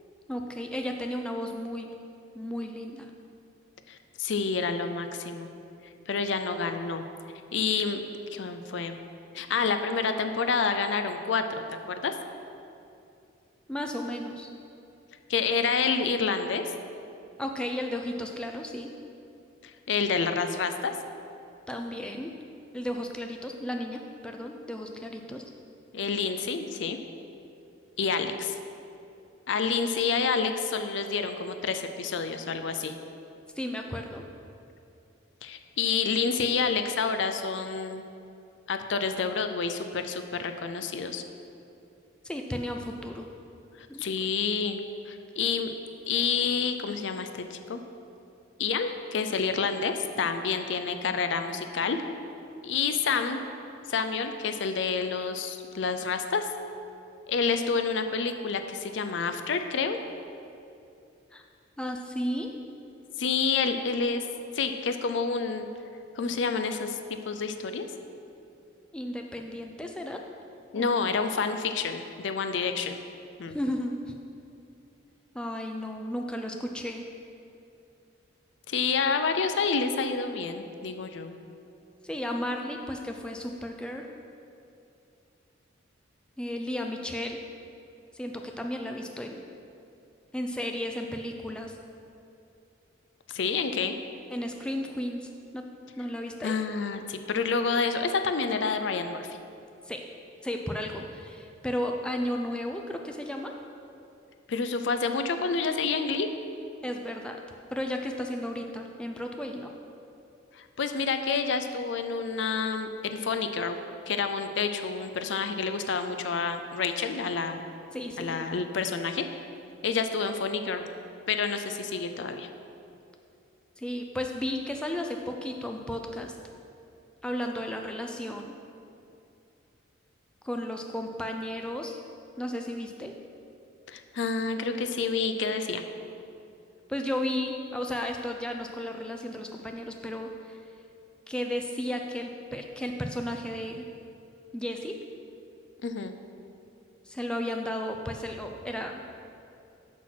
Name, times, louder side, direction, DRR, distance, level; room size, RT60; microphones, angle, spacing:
voice 1, 0.3-1.9 2.3-3.1 13.7-14.5 17.4-18.9 21.7-22.3 22.7-25.4 33.6-34.2 42.2-43.3 43.9-44.1 61.3-61.4 61.8-62.5 68.9-70.2 70.7-70.9 73.5-74.0 75.3-77.0 82.0-84.1 86.4-87.4 88.1-89.4 90.3-91.7 94.3-95.6 96.0-96.5 99.9-100.0 100.4-103.5 106.8-107.4 107.7-109.7 117.9-118.4 123.8-126.4 127.2-128.5 130.4-132.0 132.4-133.1 136.9-140.6 141.3-143.8 144.5-145.0 147.1-149.0, left 1 dB, 5° left, 2 dB, 0.4 m, -34 dB
voice 2, 3.9-5.5 6.1-7.0 7.5-8.0 8.3-9.0 9.3-12.1 15.3-16.6 19.6-20.9 25.9-27.0 28.0-28.6 29.5-32.9 35.4-38.0 38.7-41.2 43.8-44.8 45.1-45.7 46.1-47.8 48.6-52.0 52.6-53.4 53.9-56.5 57.3-60.0 63.2-64.2 64.5-65.7 66.2-67.0 67.3-67.9 70.7-73.0 73.4-73.6 78.7-81.3 93.3-93.9 96.4-99.3 104.5-106.3 110.5-113.8 114.1-117.6 118.2-119.3 119.8-120.9 121.3-122.5 133.9-135.8 145.8-146.1, left 5 dB, 65° left, 8 dB, 0.5 m, -28 dB
6.1 x 6.0 x 5.9 m, 2.6 s
head